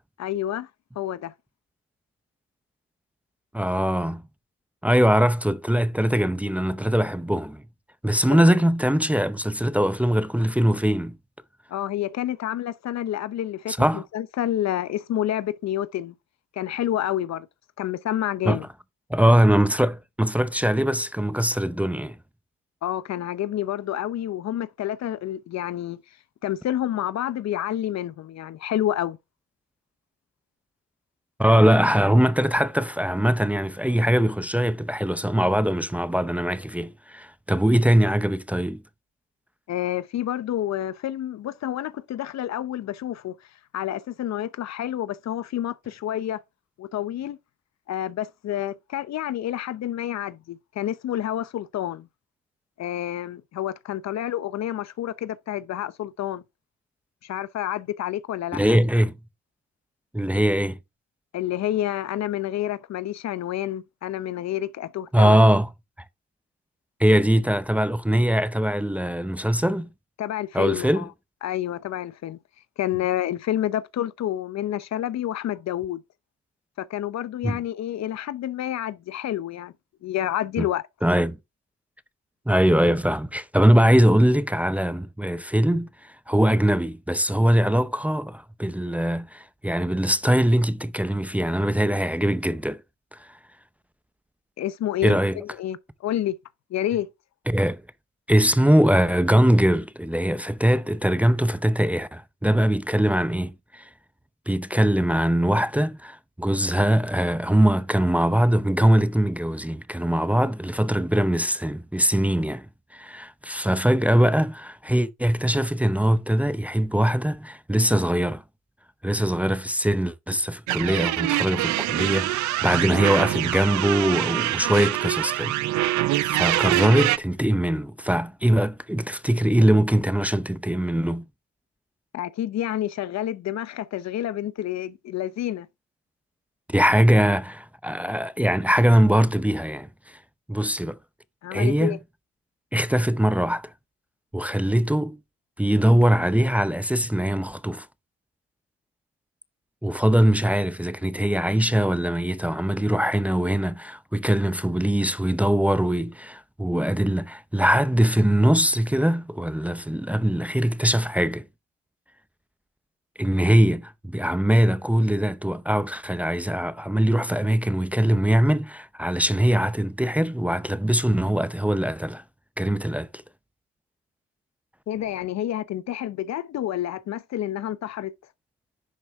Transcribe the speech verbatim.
ايوه، هو ده. اه ايوه عرفت، تلاقي التلاتة جامدين، انا التلاتة بحبهم يعني. بس منى زكي ما بتعملش مسلسلات او افلام غير كل فين وفين. اه، هي كانت عامله السنه اللي قبل اللي فاتت صح. مسلسل آه، اسمه لعبه نيوتن. كان حلو قوي برضه، كان مسمع جامد. اه, آه انا ما اتفرج- ما اتفرجتش عليه، بس كان مكسر الدنيا يعني. اه، كان عاجبني برضه قوي، وهم الثلاثه يعني تمثيلهم مع بعض بيعلي منهم، يعني حلو قوي. اه لا، ح- هما التلات حتى في عامة يعني في اي حاجة بيخشها هي بتبقى حلوة، سواء مع بعض او مش مع بعض، انا معاكي فيها. طب وايه تاني عجبك طيب؟ آه، في برضو آه، فيلم، بص هو انا كنت داخله الاول بشوفه على اساس انه يطلع حلو، بس هو فيه مط شويه وطويل. آه، بس آه، كان يعني الى حد ما يعدي، كان اسمه الهوى سلطان. آه، هو كان طالع له اغنيه مشهوره كده بتاعت بهاء سلطان. مش عارفه عدت عليك ولا اللي لا. هي ايه؟ اللي هي ايه؟ اللي هي انا من غيرك ماليش عنوان، انا من غيرك اتوه كمان. اه هي دي ت- تبع الأغنية تبع ال- المسلسل تبع أو الفيلم، الفيلم؟ اه. ايوه، تبع الفيلم. كان آه، الفيلم ده بطولته منة شلبي واحمد داوود. فكانوا برضو يعني ايه الى حد ما يعدي حلو، يعني يعدي الوقت. أيوه أيوه أيوه فاهم. طب أنا بقى عايز أقول لك على فيلم، هو أجنبي بس هو له علاقة بال يعني بالستايل اللي أنت بتتكلمي فيه، يعني أنا بتهيألي هيعجبك جدا. اسمه إيه ايه؟ فيلم رأيك؟ ايه؟ قول لي، يا ريت. آه، اسمه جان جيرل، اللي هي فتاة، ترجمته فتاة تائهة. ده بقى بيتكلم عن إيه؟ بيتكلم عن واحدة جوزها، آه، هما كانوا مع بعض، هما الاتنين متجوزين، كانوا مع بعض لفترة كبيرة من السن السنين يعني. ففجأة بقى هي اكتشفت إن هو ابتدى يحب واحدة لسه صغيرة، لسه صغيرة في السن، لسه في الكلية أو متخرجة في الكلية، بعد ما هي وقفت جنبه وشوية قصص كده. فقررت تنتقم منه. فإيه بقى تفتكر إيه اللي ممكن تعمله عشان تنتقم منه؟ اكيد يعني شغلت دماغها تشغيله بنت ل- لذينه. دي حاجة، آه، يعني حاجة أنا انبهرت بيها يعني. بصي بقى، عملت هي ايه؟ اختفت مرة واحدة وخلته بيدور عليها على أساس إن هي مخطوفة، وفضل مش عارف إذا كانت هي عايشة ولا ميتة، وعمال يروح هنا وهنا ويكلم في بوليس ويدور وي... وأدلة، لحد في النص كده ولا في ال- قبل الأخير اكتشف حاجة، إن هي عمالة كل ده توقعه بتخلي عايزة، عمال يروح في أماكن ويكلم ويعمل علشان هي هتنتحر وهتلبسه إن هو قت- هو اللي قتلها، جريمة القتل. ايه ده؟ يعني هي هتنتحر بجد ولا هتمثل انها انتحرت؟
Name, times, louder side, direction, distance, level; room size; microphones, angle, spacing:
voice 1, 0.2-0.7 1.0-1.3 8.3-8.4 11.7-16.1 16.5-17.5 17.8-18.6 22.8-26.0 26.4-29.2 39.7-43.3 43.7-46.4 46.8-47.4 47.9-52.1 52.8-56.4 57.2-58.8 61.3-65.4 70.2-71.1 71.4-72.4 72.8-76.0 76.8-79.7 80.0-80.8 94.6-95.2 95.6-96.4 96.7-97.1 132.1-135.7 141.4-142.0 174.9-178.1, left 12 dB, 60° left, 0.7 m, -29 dB
voice 2, 3.5-4.2 4.8-7.6 8.0-11.2 13.7-14.0 18.4-18.6 19.1-22.2 31.4-38.8 58.5-59.2 60.1-60.8 65.1-65.7 67.0-69.9 70.5-71.0 77.4-77.6 80.6-80.7 81.0-81.4 82.5-92.8 93.1-93.3 95.0-95.4 97.5-97.8 98.3-103.9 104.5-112.7 112.9-118.4 119.0-131.3 136.7-140.2 140.5-141.0 141.5-142.0 142.7-143.7 144.3-145.2 145.6-147.9 149.8-161.5 163.2-172.2 172.6-173.1, right 1 dB, 5° right, 0.6 m, -22 dB
sound 1, 120.7-127.2, right 16 dB, 70° right, 0.5 m, -24 dB
11.0 x 6.3 x 3.5 m
cardioid pair, 90°, 30 cm